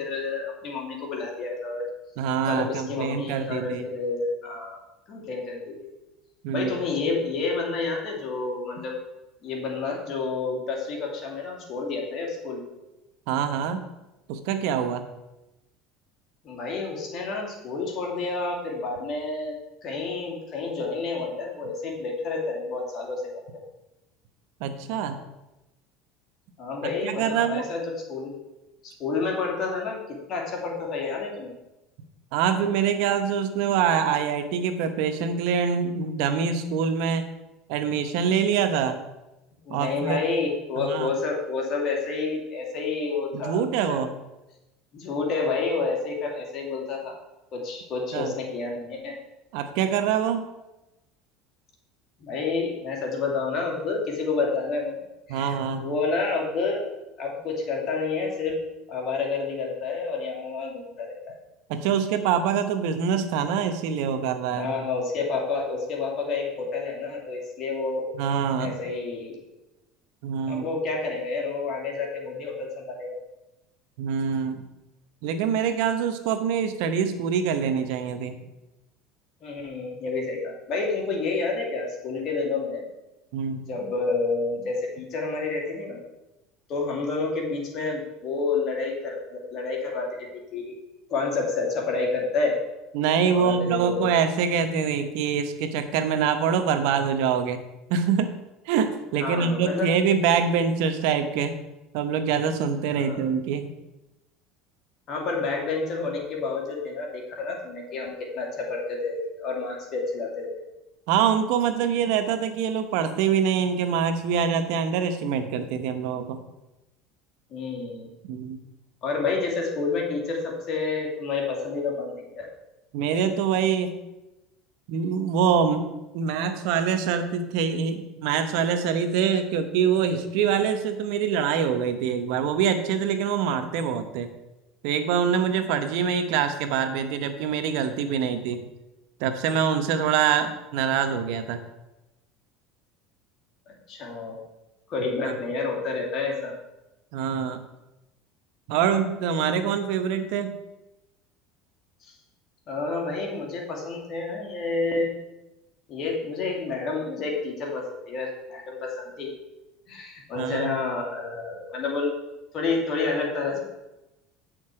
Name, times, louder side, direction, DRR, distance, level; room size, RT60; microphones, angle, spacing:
voice 1, 0.0-1.9 2.5-4.8 5.1-5.9 6.5-9.0 9.4-12.6 16.4-19.6 19.8-23.2 26.6-28.3 28.8-30.0 30.3-31.5 39.6-44.0 44.9-47.1 47.5-49.1 52.2-56.9 57.2-58.6 58.9-61.2 64.5-68.1 68.6-69.4 70.5-73.2 79.4-82.8 83.6-86.0 86.7-90.8 91.1-92.6 93.4-94.1 99.2-99.9 102.9-103.2 105.1-110.6 117.5-118.1 119.0-122.5 143.7-144.4 144.9-146.5 152.0-152.1 152.7-155.1 155.9-159.3 159.9-162.1 162.5-163.6, left 4 dB, 45° left, 0 dB, 2.6 m, -29 dB
voice 2, 2.2-3.8 6.4-6.7 13.3-13.8 14.3-15.0 24.6-25.2 27.0-27.6 32.3-37.3 37.7-39.0 39.7-40.2 40.8-41.1 43.3-44.1 48.1-48.3 49.5-50.4 55.3-55.8 61.7-64.8 68.1-68.7 70.2-70.6 74.0-74.6 75.2-78.4 83.3-83.6 92.9-97.6 97.9-98.3 98.7-101.6 101.9-103.7 111.1-116.4 118.3-118.6 122.9-123.9 124.9-125.9 126.1-134.3 134.8-138.6 139.2-141.6 145.2-145.3 147.1-147.6 148.7-150.6 160.4-160.7, right 7 dB, 75° right, 8 dB, 1.0 m, -25 dB
8.6 x 6.3 x 4.9 m, 0.97 s
supercardioid pair, 125°, 0 cm